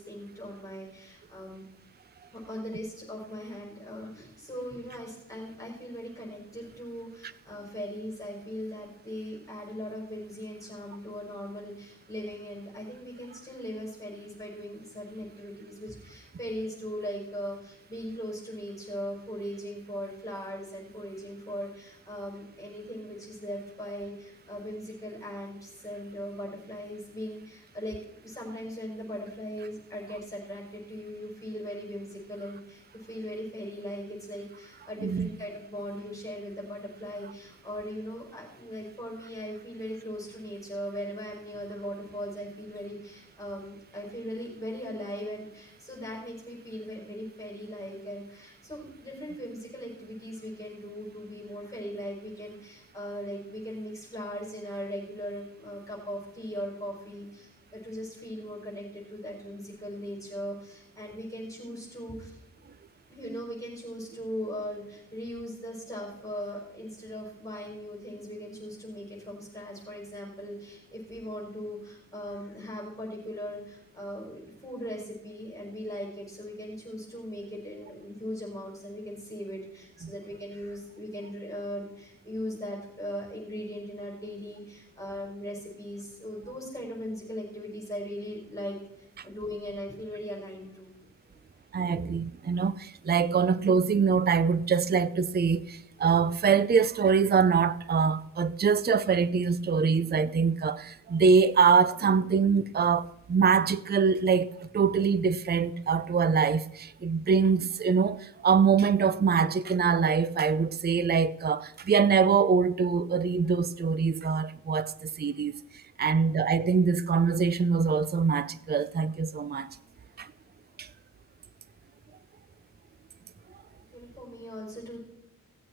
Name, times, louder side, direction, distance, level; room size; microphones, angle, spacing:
voice 1, 0.0-1.7 2.3-62.4 63.1-90.9 123.9-125.0, equal, 10° left, 5.5 m, -39 dB
voice 2, 91.7-119.8 120.2-120.3 120.8-120.9, right 5 dB, 30° right, 0.5 m, -24 dB
17.5 x 8.0 x 4.5 m
wide cardioid pair, 80°, 34 cm